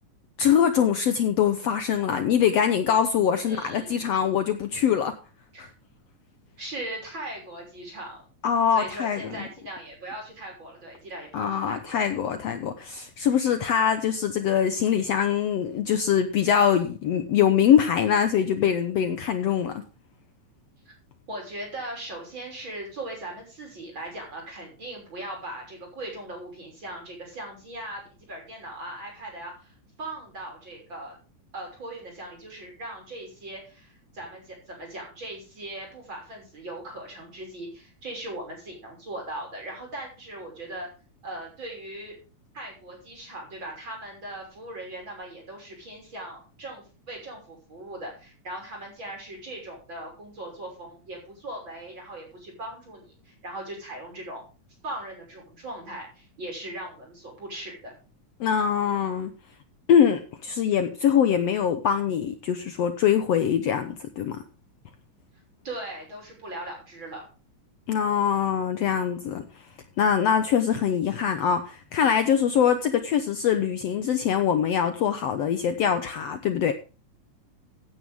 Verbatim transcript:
这种事情都发生了，你得赶紧告诉我是哪个机嗯，场，我就不去了。是泰国机场，哦，所以说泰国。现在尽量也不要去泰国了，对，尽量也不要去啊，泰国。泰国，泰国，是不是他就是这个行李箱就是比较嗯有名牌呢，所以就被人被人看中了？我觉得，首先是作为咱们自己来讲呢，肯定不要把这个贵重的物品，像这个相机啊、笔记本电脑啊、iPad 呀、放到这个呃托运的箱里，就是让这些咱们讲怎么讲，这些不法分子有可乘之机，这是我们自己能做到的。然后，但是我觉得，呃，对于泰国机场，对吧？他们的服务人员，那么也都是偏向政府为政府服务的。然后他们既然是这种的工作作风，也不作为，然后也不去帮助你，然后就采用这种放任的这种状态，也是让我们所不齿的。那就是也最后也没有帮你，就是说追回这样子，对吗？对，都是不了了之了。哦，这样子，那那确实很遗憾啊。看来就是说，这个确实是旅行之前我们要做好的一些调查，对不对？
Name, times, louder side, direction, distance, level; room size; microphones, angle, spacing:
voice 1, 0.4-5.2 5.6-5.7 8.4-9.5 11.3-19.8 58.4-59.3 59.9-64.4 67.9-69.5 70.0-76.7, left 8 dB, 65° left, 1.8 m, -23 dB
voice 2, 3.4-4.2 5.5-5.7 6.6-8.2 8.7-12.0 21.3-31.1 31.5-40.9 41.2-42.2 42.5-54.4 54.8-57.9 65.6-67.2, right 1 dB, 35° right, 6.6 m, -39 dB
16.0 x 9.3 x 3.6 m
omnidirectional pair, 3.5 m